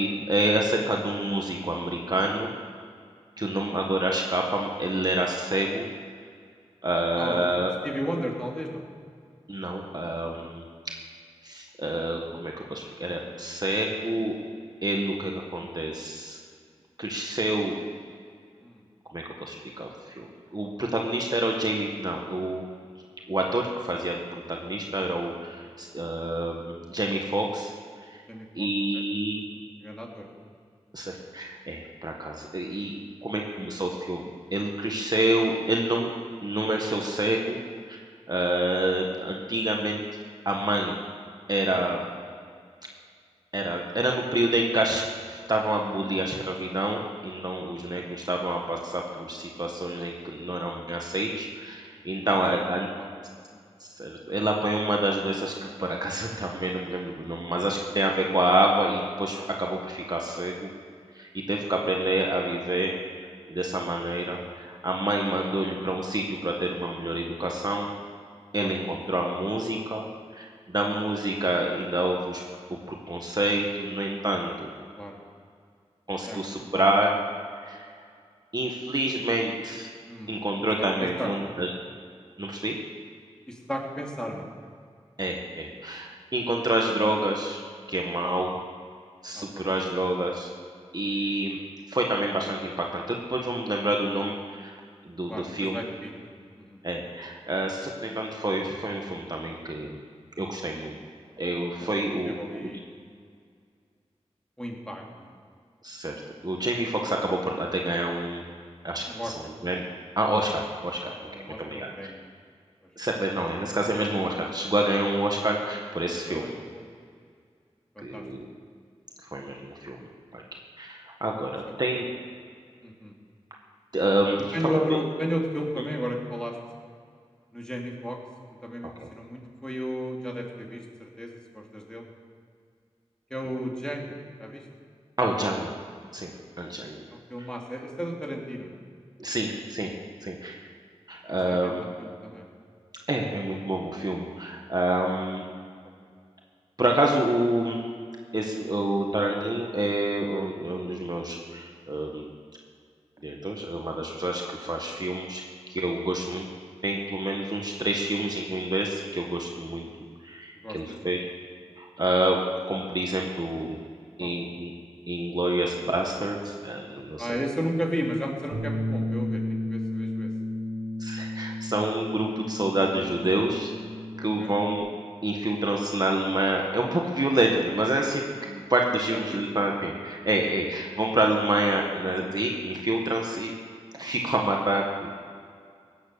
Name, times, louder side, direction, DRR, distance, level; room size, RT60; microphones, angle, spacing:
voice 1, 0.0-2.5 3.4-5.9 6.8-7.7 9.5-10.7 11.4-14.4 14.8-16.4 17.0-17.8 19.1-22.7 23.3-27.7 28.0-28.2 28.5-29.4 30.9-34.2 34.5-36.1 36.4-37.6 37.9-38.0 38.3-40.0 40.4-40.9 41.5-42.1 43.5-52.9 53.8-55.5 55.8-60.7 61.1-67.9 68.5-70.1 70.3-72.4 72.7-74.7 76.1-77.1 77.6-77.9 78.5-79.9 80.3-81.7 82.4-82.8 85.2-87.6 87.9-88.6 89.2-90.5 90.9-91.6 91.9-94.7 95.0-95.8 96.8-100.0 100.4-101.0 101.4-102.7 105.8-108.4 108.8-109.8 110.2-111.1 111.5-112.1 113.0-116.5 118.0-118.5 119.2-120.4 120.8-122.1 123.9-125.0 125.8-125.9 135.2-135.7 136.1-137.0 139.2-139.9 140.2-140.7 141.1-141.8 143.1-145.5 146.8-147.8 148.3-152.3 153.2-155.4 155.7-156.5 156.8-159.9 160.2-161.3 161.8-163.8 164.2-164.7 165.1-167.4 171.0-173.7 174.2-174.9 175.2-183.5 183.9-185.1, right 1 dB, 35° right, 0 dB, 1.7 m, -28 dB
voice 2, 7.8-8.8 12.7-13.3 18.6-18.8 28.3-28.7 28.9-29.0 29.8-30.2 33.1-33.2 33.5-33.6 41.6-41.8 46.0-46.2 47.9-48.0 52.2-52.6 53.0-53.1 53.5-53.6 65.5-65.7 68.5-68.7 75.0-75.2 76.3-76.9 80.1-80.4 81.0-81.3 83.5-84.5 89.3-89.7 95.3-96.3 96.6-96.8 101.8-101.9 102.2-102.8 104.6-105.4 109.1-109.3 111.2-112.3 116.3-116.8 117.9-118.2 121.8-121.9 122.8-123.1 124.5-126.6 127.5-128.2 128.5-132.0 133.3-134.6 137.1-138.8 141.5-142.5 145.8-146.0 148.6-148.8 159.8-160.0 160.6-161.1 164.2-164.4 167.2-170.3 174.4-174.5 179.1-179.4, equal, 5° left, -1 dB, 3.2 m, -34 dB
Bass guitar, 168.5-174.8, left 1 dB, 75° right, 1.8 m, -33 dB
17.0 x 9.7 x 6.9 m, 2.1 s
wide cardioid pair, 45°, 11 cm